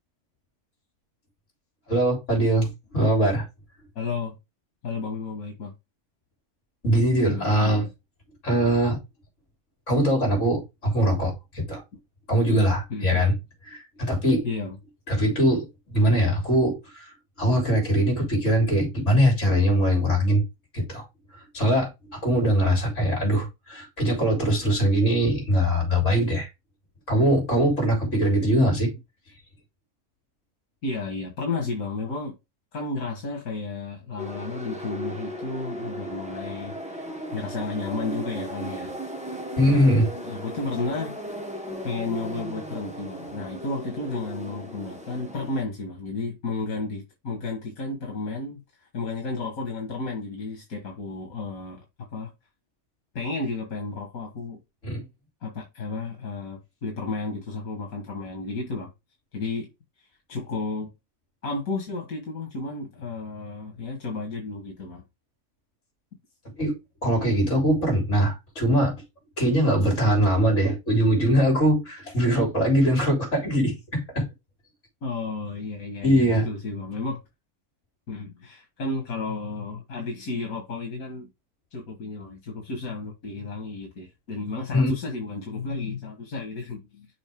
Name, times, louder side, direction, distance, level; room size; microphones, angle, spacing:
voice 1, 1.9-3.4 6.8-7.8 8.4-9.0 9.9-11.8 12.3-13.3 13.7-14.4 15.1-17.1 17.4-20.4 20.7-21.0 21.5-26.5 27.1-28.9 39.6-40.1 54.8-55.0 66.6-66.8 67.0-68.9 69.4-74.3 76.0-76.5 84.7-84.9, equal, 60° left, 3.9 m, -22 dB
voice 2, 4.0-4.4 4.8-5.7 7.2-7.9 12.5-13.4 14.4-14.8 30.8-32.3 32.7-38.9 39.7-40.0 40.2-41.1 41.8-52.3 53.2-54.6 55.4-58.9 59.3-59.7 60.0-60.9 61.4-65.0 75.0-77.2 78.1-81.3 81.7-87.1, left 3 dB, 90° left, 1.9 m, -32 dB
sound 1, 34.2-45.6, right 1 dB, 5° right, 1.2 m, -36 dB
6.4 x 5.0 x 3.6 m
omnidirectional pair, 1.4 m